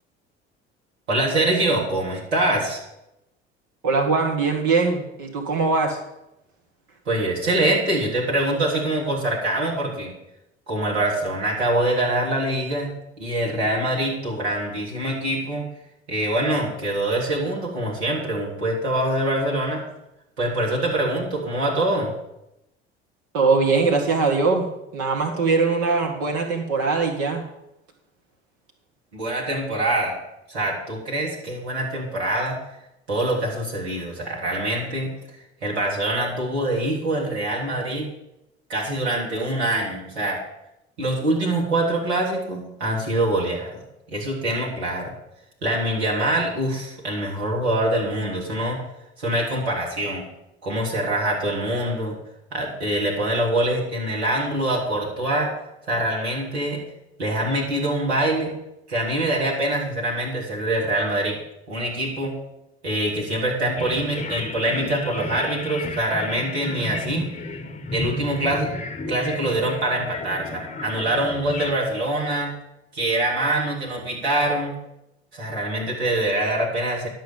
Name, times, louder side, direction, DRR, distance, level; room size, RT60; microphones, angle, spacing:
voice 1, 1.1-2.9 7.1-10.1 10.7-15.7 16.1-19.8 20.4-22.1 29.1-30.2 30.5-32.6 33.1-35.1 35.6-38.1 38.7-40.4 41.0-43.8 44.1-45.1 45.6-48.8 49.2-50.3 50.6-52.2 52.5-55.5 55.9-56.8 57.2-58.5 58.9-61.4 61.7-62.4 62.8-67.3 67.9-68.7 69.1-72.6 72.9-74.8 75.3-77.1, right 1 dB, 75° right, -4 dB, 3.4 m, -24 dB
voice 2, 3.8-6.0 23.3-27.4, right 4 dB, 60° right, 1 dB, 1.9 m, -21 dB
sound 1, 63.8-71.7, left 2 dB, 20° left, 0.9 m, -32 dB
11.5 x 5.7 x 7.4 m, 0.87 s
figure-of-eight pair, 60°, 32 cm